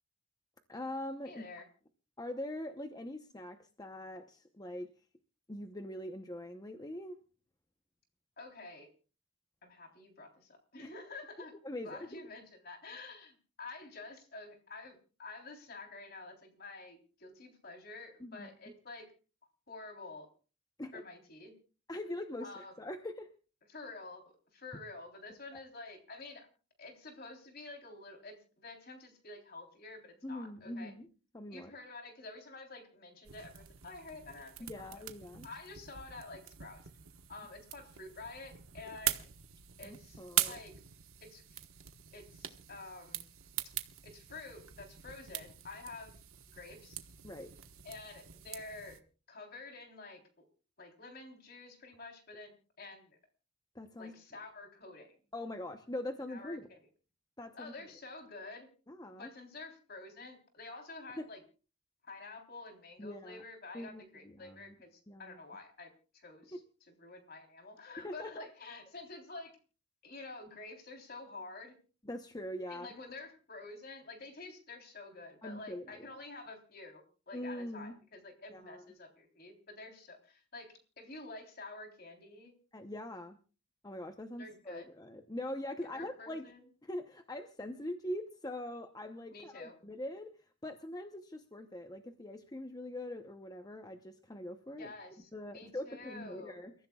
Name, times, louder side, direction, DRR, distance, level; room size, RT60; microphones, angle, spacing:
voice 1, 0.7-1.5 2.2-4.9 5.5-7.2 10.8-10.9 11.6-12.2 18.2-18.5 20.8-21.0 21.9-23.3 25.5-25.6 30.2-31.1 31.3-31.7 34.6-35.5 39.8-40.6 47.2-47.5 53.7-54.1 55.3-56.7 57.4-57.7 58.9-59.3 61.2-61.3 63.0-63.4 63.7-64.7 65.1-65.4 66.5-66.6 68.0-68.5 72.0-72.9 75.4-76.1 77.3-77.9 78.5-78.8 82.7-83.4 83.8-86.4 86.8-90.3 90.6-94.9 95.3-96.7, left 1 dB, 20° left, 6 dB, 0.8 m, -42 dB
voice 2, 1.3-1.7 8.4-8.9 9.6-11.5 11.8-19.1 19.7-20.3 20.9-21.5 22.4-22.7 23.7-24.2 24.5-26.5 26.8-30.9 31.5-35.0 35.4-36.8 37.3-39.3 39.8-40.7 41.2-41.4 42.1-43.3 44.0-46.2 46.5-47.0 47.8-49.0 49.3-50.4 50.8-53.2 54.0-55.1 56.3-56.8 57.6-58.7 59.1-61.4 62.0-66.6 66.9-69.5 70.0-71.8 72.7-82.5 84.4-84.9 85.8-86.6 89.3-89.7 94.7-96.5, left 3 dB, 50° left, 3 dB, 3.6 m, -49 dB
sound 1, 33.2-49.0, right 12 dB, 90° right, 1.3 m, -42 dB
29.0 x 14.5 x 2.4 m, 0.37 s
head